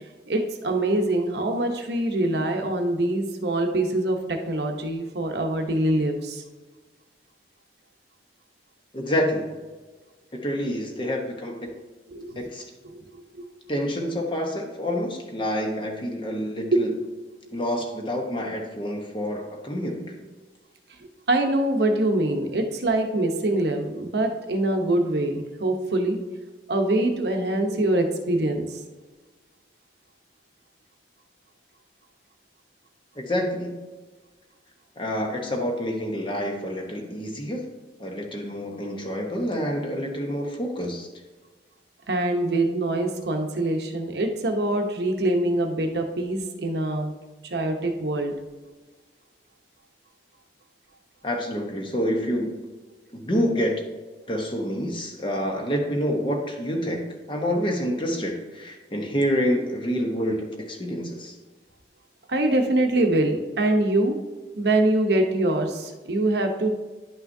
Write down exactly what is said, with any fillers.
It's amazing how much we rely on these small pieces of technology for our daily lives. Exactly. It really is. They have become ex- extensions of ourselves almost. Like I feel a little lost without my headphone for a commute. I know what you mean. It's like missing limb, but in a good way, hopefully, a way to enhance your experience. Exactly. Uh, it's about making life a little easier, a little more enjoyable, and a little more focused. And with noise cancellation, it's about reclaiming a better peace in a chaotic world. Absolutely. So if you do get the Sonys, uh, let me know what you think. I'm always interested in hearing real world experiences. I definitely will. And you, when you get yours, you have to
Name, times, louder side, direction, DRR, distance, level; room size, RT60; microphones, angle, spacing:
voice 1, 0.3-6.4 12.1-12.5 13.1-13.4 16.7-16.9 17.5-17.6 21.3-26.2 26.7-28.8 42.1-47.1 47.5-48.3 62.3-64.1 64.6-66.7, right 1 dB, 70° right, 4 dB, 0.9 m, -24 dB
voice 2, 8.9-9.6 10.3-11.7 12.4-12.7 13.7-16.9 17.5-20.1 33.2-33.8 35.0-37.7 38.0-41.1 51.2-52.6 53.1-53.8 54.3-61.3, equal, 30° left, 2 dB, 1.0 m, -27 dB
10.5 x 5.8 x 2.7 m, 1.3 s
head